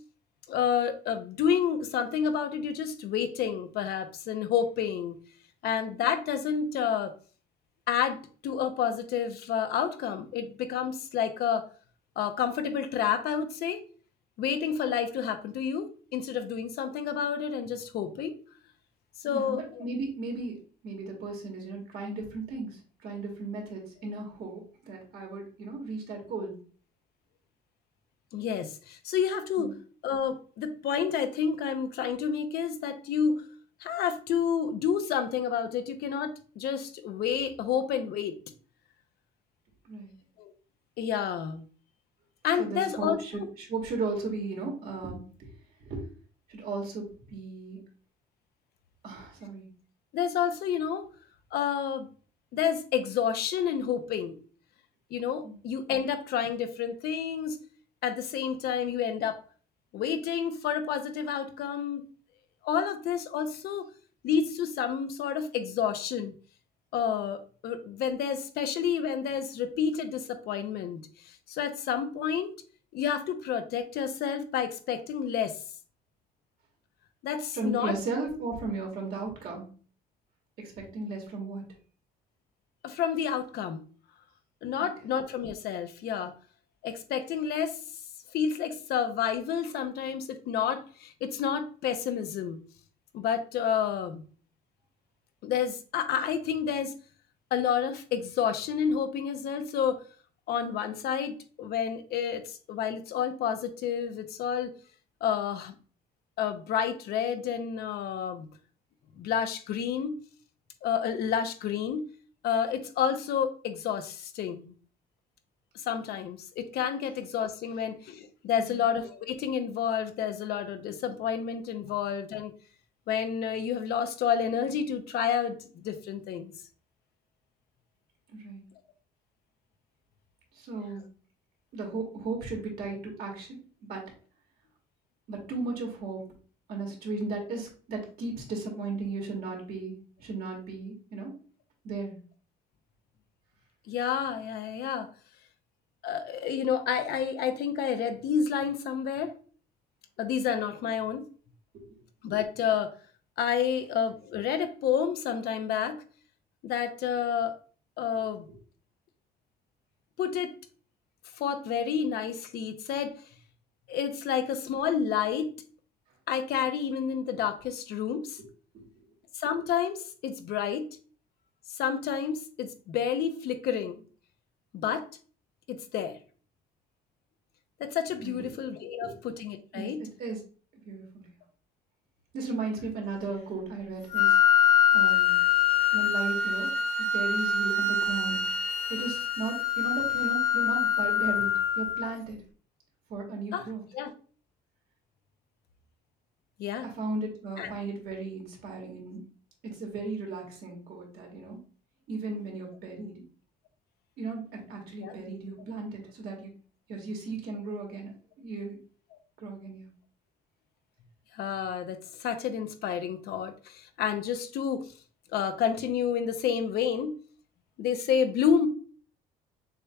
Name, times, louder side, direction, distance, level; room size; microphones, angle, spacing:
voice 1, 0.5-5.2 5.6-7.1 7.9-11.7 12.2-13.8 14.4-18.3 19.2-19.8 28.3-29.7 30.0-33.4 33.8-38.4 40.4-40.5 41.0-41.6 42.4-43.5 50.1-51.1 51.5-52.1 52.5-54.4 55.1-57.6 58.0-59.4 59.9-62.0 62.6-63.9 64.2-66.3 66.9-71.0 71.5-72.5 72.9-75.6 77.2-77.9 82.8-83.8 84.6-86.3 86.8-87.8 88.3-92.6 93.1-94.2 95.4-96.9 97.5-100.0 100.5-104.7 105.2-105.7 106.4-108.5 109.2-110.1 110.8-112.0 112.4-114.7 115.9-122.5 123.1-126.5 143.9-145.1 146.0-149.3 150.2-151.2 152.2-152.9 153.4-156.0 156.6-157.5 158.0-158.5 160.2-160.5 161.4-163.2 163.9-165.5 166.3-168.4 169.3-170.8 171.7-174.0 174.7-175.1 175.7-176.2 177.8-180.0 193.5-193.7 193.9-194.1 196.6-196.9 197.6-197.7 205.0-205.1 211.3-214.9 215.3-217.1 217.8-218.7, left 8 dB, 70° left, 0.7 m, -30 dB
voice 2, 19.2-26.5 29.6-29.7 39.9-40.1 42.6-45.2 45.9-46.0 46.5-47.8 49.0-49.7 55.4-55.6 77.5-79.7 80.6-81.6 84.8-84.9 118.6-118.8 121.8-122.0 128.3-128.6 130.6-131.0 131.7-134.1 135.3-136.3 136.7-141.4 141.8-142.2 151.7-152.0 168.7-168.8 178.2-178.4 179.0-179.1 179.7-180.4 180.9-181.3 182.3-184.4 184.9-185.4 185.9-186.7 187.0-188.5 188.9-192.4 193.1-193.8 196.8-199.2 199.6-201.6 202.1-203.2 204.2-206.5 206.9-208.8 209.4-209.9, right 3 dB, 65° right, 1.9 m, -36 dB
Wind instrument woodwind instrument, 184.1-192.1, left 7 dB, 85° left, 1.5 m, -24 dB
6.7 x 2.8 x 2.3 m
cardioid pair, 110°, 17 cm